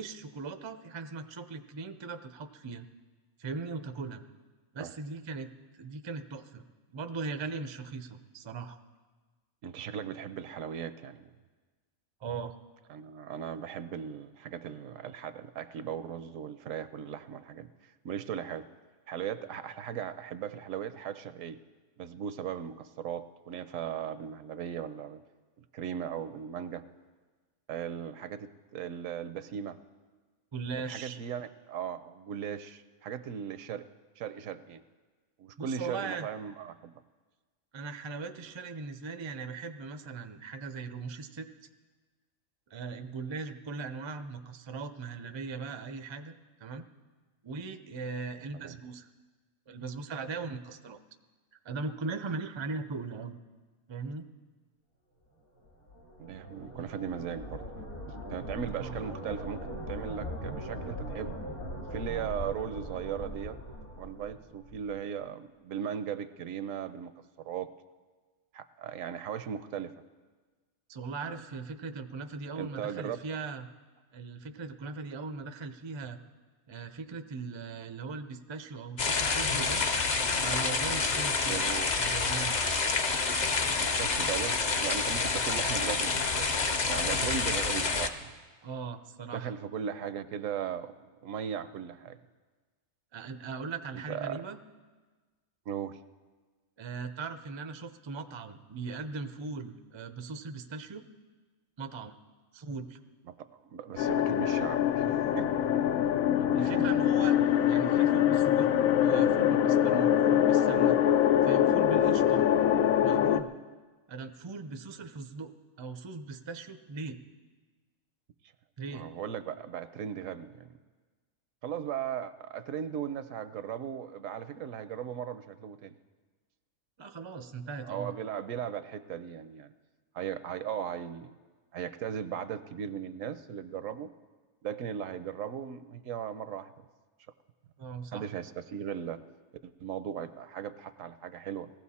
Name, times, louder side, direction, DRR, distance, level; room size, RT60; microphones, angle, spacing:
voice 1, 0.0-2.9 3.4-4.2 4.7-6.6 6.9-8.8 12.2-12.5 30.5-31.2 35.6-36.3 37.7-41.5 42.7-46.3 46.6-46.9 47.4-49.1 49.7-51.0 51.6-53.4 53.9-54.3 56.7-56.9 58.7-59.0 70.9-73.7 74.1-76.2 76.7-79.9 80.4-82.6 88.6-89.5 93.1-94.6 96.8-101.1 101.8-102.2 102.5-103.0 106.4-108.7 109.0-111.0 111.4-112.4 113.0-113.5 114.1-115.5 115.8-117.2 118.8-119.1 127.0-128.1 137.8-138.3, right 4 dB, 40° right, 8 dB, 0.4 m, -39 dB
voice 2, 9.6-11.3 12.9-17.7 18.0-18.7 19.1-21.6 22.0-25.2 25.6-26.8 27.7-29.8 30.8-33.9 34.2-34.8 35.4-36.9 48.5-48.8 56.2-61.3 61.9-63.6 63.9-67.1 67.4-67.7 68.5-69.9 71.2-71.4 72.5-73.2 81.4-82.1 83.7-88.3 89.3-92.2 93.9-94.4 95.7-96.0 103.3-105.8 106.6-106.9 118.9-120.8 121.6-125.9 127.8-129.7 130.1-131.3 131.7-134.1 134.6-136.7 138.1-139.2 139.6-141.7, right 8 dB, 75° right, 12 dB, 1.0 m, -38 dB
sound 1, 55.7-64.9, equal, 65° left, 2.6 m, -40 dB
sound 2, 79.0-88.1, left 4 dB, 40° left, 0.7 m, -28 dB
sound 3, 104.0-113.4, left 10 dB, 85° left, 1.0 m, -24 dB
18.5 x 15.0 x 4.2 m, 1.4 s
omnidirectional pair, 1.4 m